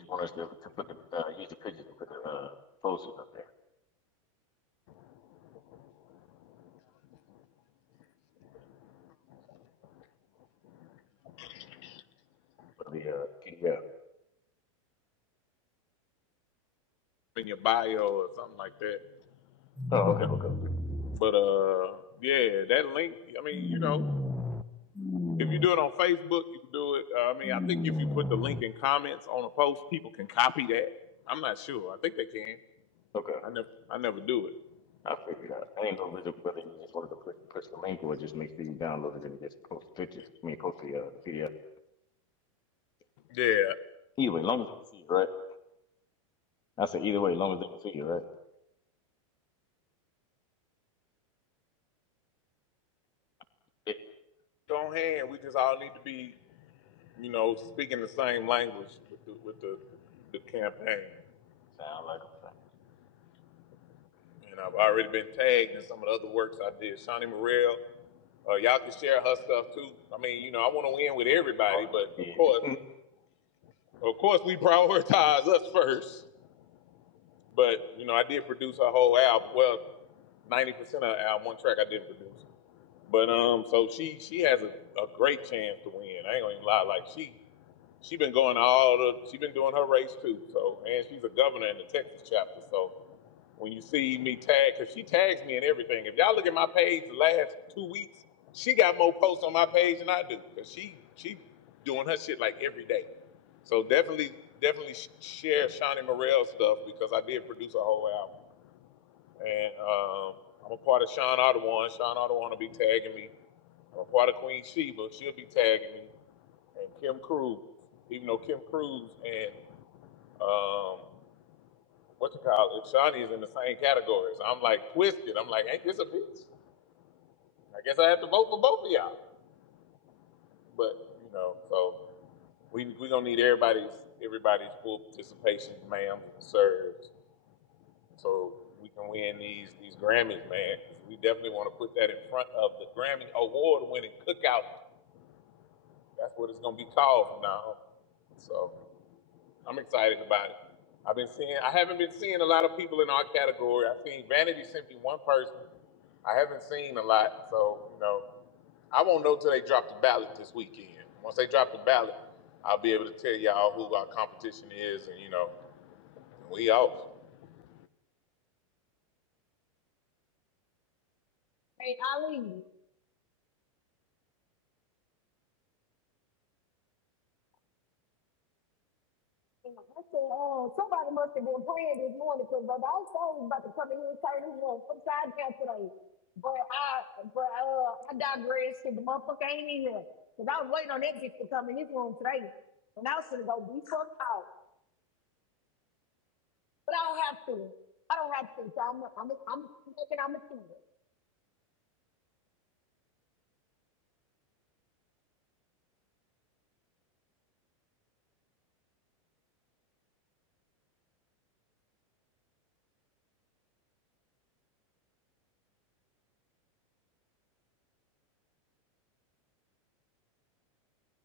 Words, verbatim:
You want us to, to put the, uh, use the picture to put the uh, posters up there. For the, uh, yeah. In your bio or something like that. Oh, okay, okay. But uh, yeah, that link. I mean, you know, if you do it on Facebook, you can do it. Uh, I mean, I think if you put the link in comments on a post, people can copy that. I'm not sure. I think they can. Okay. I never, I never do it. I figured out. I ain't know whether you just wanted to put, push the link or just make sure you download it and just post pictures. I mean, post the uh, P D F. Yeah. Either way, as long as you can see it, right? I said either way, as long as they can see it, right? It, on hand, we just all need to be, you know, speaking the same language with the, with the, the campaign. Sound like a thing. And I've already been tagged in some of the other works I did. Shawnee Morrell, uh, y'all can share her stuff too. I mean, you know, I want to win with everybody, but of course, of course, we prioritize us first. But, you know, I did produce her whole album. Well, ninety percent of the album, one track I didn't produce. But, um, so she she has a, a great chance to win. I ain't gonna even lie. Like, she she been going all the, she been doing her race too. So, and she's a governor in the Texas chapter. So, when you see me tag, because she tags me in everything. If y'all look at my page the last two weeks, she got more posts on my page than I do. Because she, she doing her shit like every day. So, definitely... Definitely share Shawnee Morrell stuff because I did produce a whole album. And um, I'm a part of Sean Audubon. Sean Audubon will be tagging me. I'm a part of Queen Sheba. She'll be tagging me. And Kim Cruz, even though Kim Cruz and um, what you call it, Shawnee is in the same category. So I'm like twisted. I'm like, ain't this a bitch? I guess I have to vote for both of y'all. But, you know, so we we gonna need everybody's everybody's full participation, ma'am, sirs, so we can win these these Grammys, man. We definitely want to put that in front of the Grammy award-winning cookout. That's what it's gonna be called from now on. So I'm excited about it. I've been seeing, I haven't been seeing a lot of people in our category. I've seen Vanity sent me one person. I haven't seen a lot, so you know, I won't know till they drop the ballot this weekend. Once they drop the ballot, I'll be able to tell y'all who our competition is, and you know, we off. Hey, Ali. I said, oh, somebody must have been praying this morning because I was so about to come in here and turn this one upside down today. But I, but uh, I digress because the motherfucker ain't in here. Because I was waiting on that bitch to come in this room today. And I was going to go be fucked out. But I don't have to. I don't have to. So I'm, I'm, I'm thinking I'm a student.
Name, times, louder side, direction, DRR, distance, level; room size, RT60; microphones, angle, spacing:
voice 1, 0.1-0.5 1.1-1.8 2.1-2.5 2.8-3.4 12.9-13.8 19.9-20.5 33.1-33.4 35.0-36.5 36.8-37.1 37.5-41.5 44.2-44.7 44.9-45.3 46.8-48.2 53.9-54.0 61.8-62.2 71.7-71.9 72.2-72.8, left 6 dB, 25° left, 12 dB, 2.6 m, -33 dB
voice 2, 17.4-19.0 20.1-20.2 21.2-22.0 22.2-24.0 25.4-26.4 26.7-30.0 30.4-30.9 31.3-32.5 33.4-33.6 33.9-34.5 43.3-43.8 54.7-56.3 57.2-58.8 59.6-59.8 60.5-61.1 64.6-67.8 68.5-72.1 72.4-72.6 73.9-76.2 77.6-79.8 80.5-82.0 83.1-84.7 85.0-87.3 88.0-89.1 89.4-92.0 92.3-92.4 92.7-92.9 93.6-97.5 97.8-98.1 98.5-101.4 101.9-103.0 103.7-104.3 104.6-108.3 109.4-110.3 110.9-112.5 112.8-113.3 114.0-116.1 116.8-117.6 118.1-119.5 120.4-121.0 122.2-126.3 127.9-129.1 130.7-130.9 131.3-131.9 132.7-133.9 134.2-136.2 136.4-136.9 138.2-138.5 139.0-139.6 140.0-140.8 141.1-141.7 142.0-142.7 143.0-144.1 144.4-144.6 146.2-147.7 148.5-148.7 149.7-150.5 151.0-154.5 155.0-155.5 156.2-158.2 158.9-162.1 162.6-165.5 166.2-166.9, left 12 dB, 55° left, 16 dB, 2.0 m, -28 dB
sound 1, 19.8-21.2 23.5-24.6 25.0-25.7 27.4-28.6, left 2 dB, 10° left, 1.4 m, -32 dB
voice 3, 171.8-172.6 179.6-179.7 180.1-185.9 186.4-190.0 190.4-192.5 193.0-194.5 196.9-197.7 198.1-199.7 200.1-200.6, left 8 dB, 85° left, 13 dB, 2.3 m, -33 dB
29.0 x 20.0 x 8.8 m, 0.81 s
supercardioid pair, 150°, 17 cm